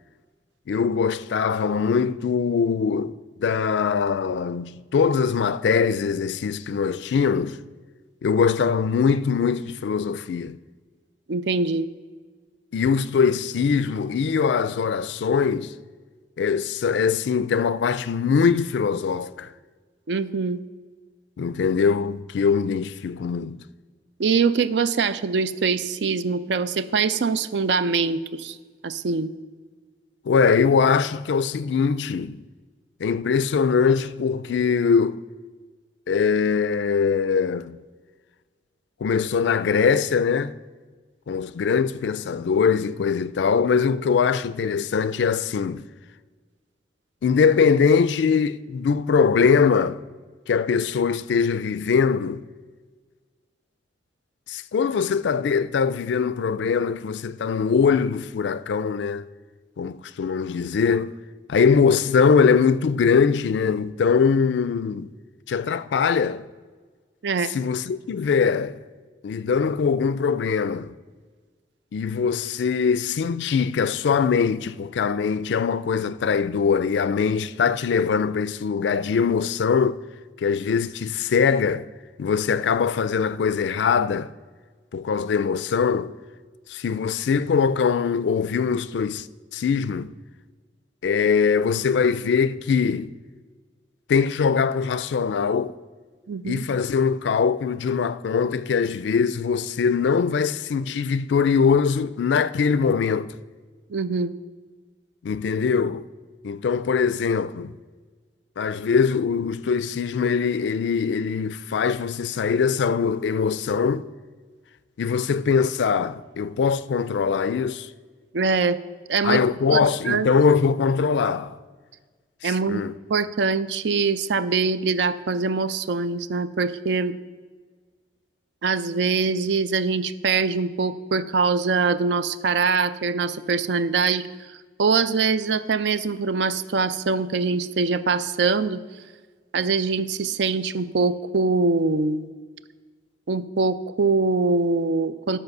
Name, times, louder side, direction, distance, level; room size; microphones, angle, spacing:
voice 1, 0.7-7.6 8.2-10.6 12.7-15.7 16.4-19.5 21.4-23.6 30.3-32.4 33.0-35.2 36.1-37.8 39.0-40.6 41.3-45.8 47.2-50.0 50.5-52.4 54.5-59.2 59.8-61.1 61.5-65.1 65.5-66.4 67.5-68.8 69.2-70.9 71.9-80.0 80.4-81.8 82.2-84.3 84.9-86.1 86.7-89.3 89.5-90.1 91.0-93.1 94.1-95.7 96.4-103.4 105.2-106.0 106.4-107.7 108.6-114.1 115.0-117.9 119.2-121.6 122.4-122.9, left 6 dB, 75° left, 0.4 m, -22 dB
voice 2, 11.3-11.9 20.1-20.6 24.2-28.6 28.8-29.3 67.2-67.5 96.3-96.6 103.9-104.3 118.3-118.8 119.1-119.4 119.7-119.8 120.1-120.3 122.4-122.8 123.1-127.2 128.6-134.3 134.8-138.8 139.5-142.3 143.3-145.4, right 4 dB, 70° right, 0.5 m, -23 dB
12.0 x 4.9 x 6.6 m
head